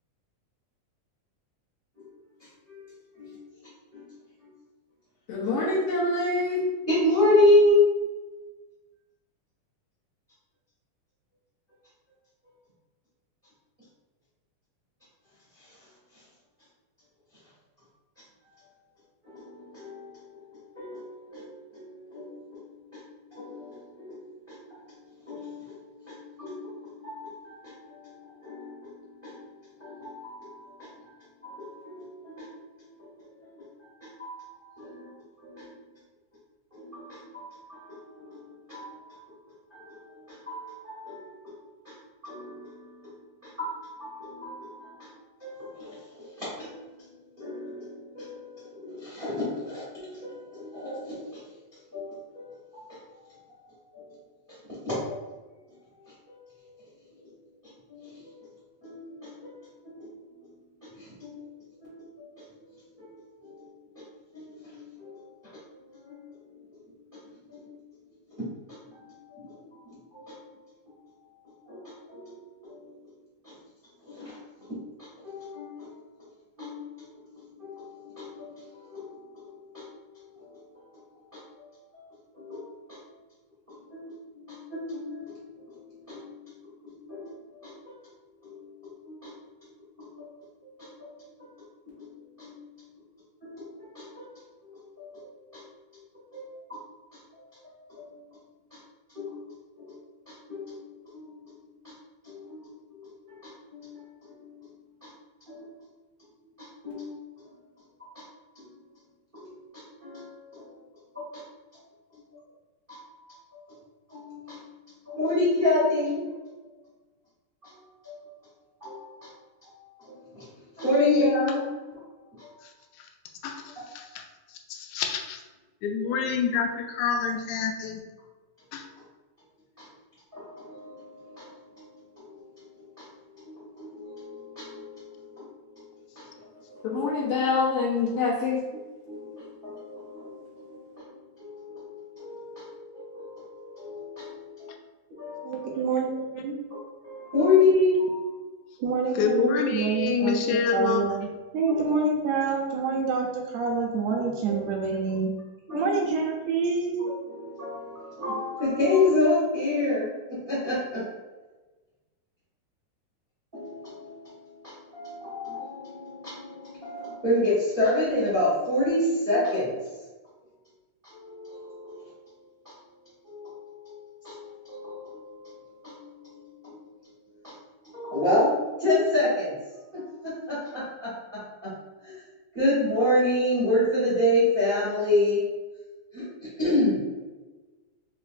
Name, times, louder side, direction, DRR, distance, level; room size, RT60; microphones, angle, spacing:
voice 1, 2.7-3.3 3.9-4.0 6.9-7.8 19.2-20.2 20.8-22.4 23.3-24.6 25.3-25.6 26.1-26.8 27.0-28.0 28.4-28.7 29.2-29.3 29.8-30.9 31.4-32.5 34.2-35.1 35.4-35.6 36.7-38.4 38.7-39.2 39.7-40.2 40.5-41.3 42.2-42.8 43.6-45.1 45.4-46.8 47.4-51.4 51.9-53.0 53.5-54.1 54.8-55.2 56.3-56.8 57.9-58.5 58.8-59.6 59.8-60.1 60.8-61.4 61.8-62.3 62.9-63.0 63.4-63.6 63.9-64.0 64.3-65.3 65.7-65.8 66.1-66.2 67.5-67.6 68.4-68.5 69.3-69.5 69.8-70.4 71.7-71.8 72.1-72.3 72.6-72.8 73.4-73.5 74.1-74.3 75.2-75.9 76.6-77.1 77.6-79.9 80.4-80.5 81.6-81.7 81.9-82.0 82.3-83.0 83.9-84.1 84.3-86.3 86.8-87.3 87.6-87.7 88.4-89.4 90.0-90.3 90.6-91.1 92.4-92.6 93.4-94.4 95.0-95.6 96.3-96.5 97.3-97.4 97.9-98.1 99.1-99.5 99.8-99.9 100.5-101.5 101.8-101.9 102.2-103.0 103.7-103.9 104.3-104.4 105.0-105.1 105.5-105.6 106.6-107.1 108.0-108.2 108.5-108.6 109.3-109.5 110.0-110.7 111.1-111.4 112.9-113.6 114.1-114.6 115.1-116.2 117.6-117.8 118.0-118.3 118.8-119.2 119.6-119.8 120.0-120.4 120.8-121.6 121.9-122.0 122.4-122.5 130.3-131.9 132.3-132.6 133.0-133.1 133.4-135.5 135.7-135.8 136.1-136.3 136.7-136.9 139.0-144.7 145.2-145.5 147.0-148.2 151.7-151.9 154.5-154.6 155.7-156.0 157.0-160.1 160.5-161.0 163.5-169.7 171.0-172.1 173.2-174.0 174.2-176.0 176.3-176.8 177.4-177.6 177.9-178.5 178.8-179.5 179.9-180.0 180.5-181.7 182.0-182.1 182.5-185.4 186.1-186.2 186.6-187.0, left 2 dB, 35° right, -9 dB, 0.8 m, -29 dB
voice 2, 5.3-6.7 136.8-138.6, left 3 dB, 65° left, -6 dB, 1.7 m, -25 dB
voice 3, 120.9-121.3 123.4-123.6 123.9-124.2 124.7-125.4 125.8-128.0 128.7-128.8 149.1-151.2, left 6 dB, 85° left, 4 dB, 2.0 m, -27 dB
voice 4, 145.4-146.6 148.8-150.4 150.7-151.3 151.5-155.3 155.7-157.0, right 4 dB, 80° right, 0 dB, 1.7 m, -27 dB
4.8 x 3.0 x 2.5 m, 1.2 s
omnidirectional pair, 3.3 m